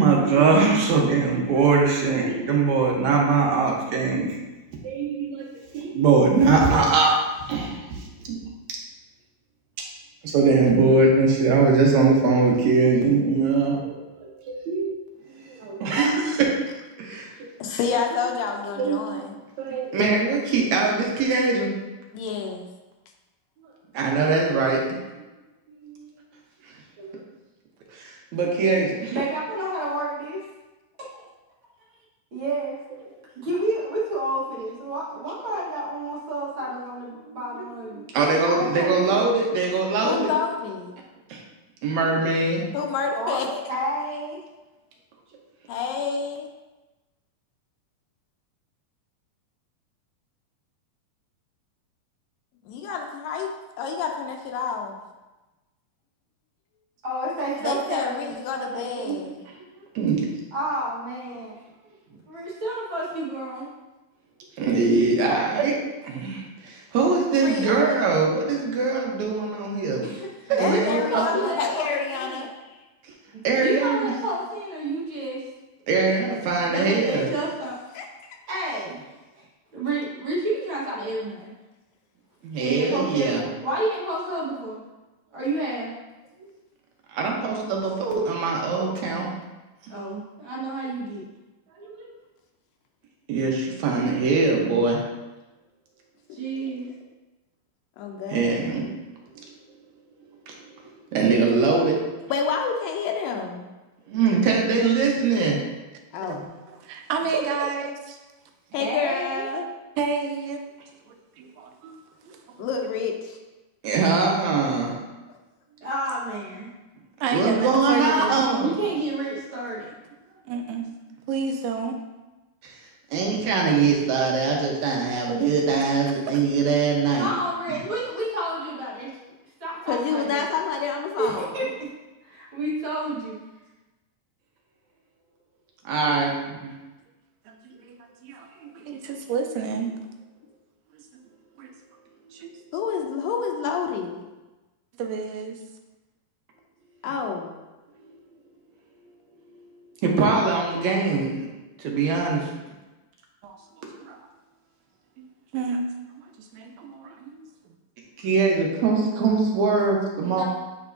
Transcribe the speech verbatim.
my God, I'm so damn bored of shit. Them boys not my ops game. Boy, not my ops. So damn bored and shit. I was just on the phone with kids, you know. See, I told y'all I was gonna join. Man, we keep out of this Key Angel. Yes. I know that's right. But Key Angel. Baby, I don't know how to work this. Yes. Give me, we too old for this. Why why got one more subtitles on the bottom of it? Oh, they gonna they gonna load it. They gonna load Who it. Loading? Mermaid. Who mermaid? Hey. Hey. You gotta how you, oh you gotta turn that shit off. Oh, it's like they tell me to go to bed. Oh man. We're still supposed to be grown. Yeah, alright. Who is this Reed. girl? What is girl doing on here? That's Ariana. Ariana. You know the whole thing or you just Ariana find the hair. Hey. Rich, you trying to talk to everyone. Hell yeah. Why you didn't post her before? Or you had? I done posted her before on my old account. Oh, I know how you did. Yeah, she fine as hell, boy. Jeez. Oh, God. And that nigga loaded. Wait, why we can't hear them? Mm, because they listening. Oh. I'm in, guys. Hey, hey. girl. Hey. Look, Rich. Yeah. Oh, man. I ain't What's going on? You can't get Rich started. Mm-mm. Please don't. I ain't trying to get started. I'm just trying to have a good time and good ass night. No, Rich, we, we told you about this. Stop Because you was not talking like that on the phone. We told you. Alright. He's just listening. Who is who is loading the Viz? Oh. He probably on the game, to be honest. Hmm. He had to come, come swerve the mom.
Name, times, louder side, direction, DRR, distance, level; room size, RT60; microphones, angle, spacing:
voice 1, 0.0-4.4 4.8-5.5 5.7-8.4 10.2-16.5 17.0-17.5 17.9-18.2 18.8-19.0 19.6-21.7 23.9-24.8 25.2-25.3 25.7-26.1 26.6-27.2 27.9-29.1 35.5-35.6 37.2-37.4 37.9-40.3 41.3-41.4 41.8-42.6 59.0-59.2 59.6-59.7 60.0-60.3 64.6-65.7 66.0-70.1 70.5-71.5 73.4-74.1 75.9-77.3 82.4-83.4 87.1-89.3 91.8-92.1 93.3-95.0 98.3-98.9 101.1-102.0 104.1-105.6 111.8-111.9 113.8-115.0 117.3-118.8 122.6-122.7 123.1-127.3 135.8-136.8 138.6-138.7 150.0-151.5 151.8-152.5 158.2-160.4, right 4 dB, 65° right, -1 dB, 2.1 m, -22 dB
voice 2, 17.6-19.3 22.1-22.7 40.0-40.9 42.7-43.6 45.7-46.5 52.7-53.5 53.8-55.0 57.6-59.4 67.3-67.7 70.5-72.5 78.0-78.1 98.0-98.5 102.3-103.7 106.1-106.6 108.7-109.7 112.6-113.4 129.9-131.5 142.7-144.2 147.0-147.6, left 6 dB, 85° left, 2 dB, 2.3 m, -28 dB
voice 3, 29.1-30.4 31.1-31.2 32.3-32.7 33.4-38.0 38.4-39.3 43.1-43.4 43.7-44.4 57.0-58.9 60.5-61.5 62.3-63.7 70.0-72.5 73.3-75.5 76.5-77.7 78.5-79.1 79.4-79.5 79.7-81.5 82.6-84.8 85.3-85.9 89.9-91.3 96.3-96.8 107.3-107.4 108.8-109.4 115.8-116.7 118.4-119.9 127.2-129.1 129.6-130.4 131.2-131.9 132.2-133.4 160.2-160.4, right 1 dB, 45° right, -6 dB, 1.8 m, -30 dB
voice 4, 106.7-108.2 110.0-110.6 111.1-111.9 112.6-112.7 113.9-114.0 117.2-118.6 120.5-120.9 121.3-121.9 137.5-138.5 138.7-140.0 140.9-141.2 141.6-141.7 142.3-142.6 145.0-145.6 153.4-154.2 155.2-155.9 156.2-157.4, right 5 dB, 85° right, 4 dB, 2.5 m, -30 dB
8.6 x 5.3 x 2.7 m, 1.1 s
omnidirectional pair, 4.0 m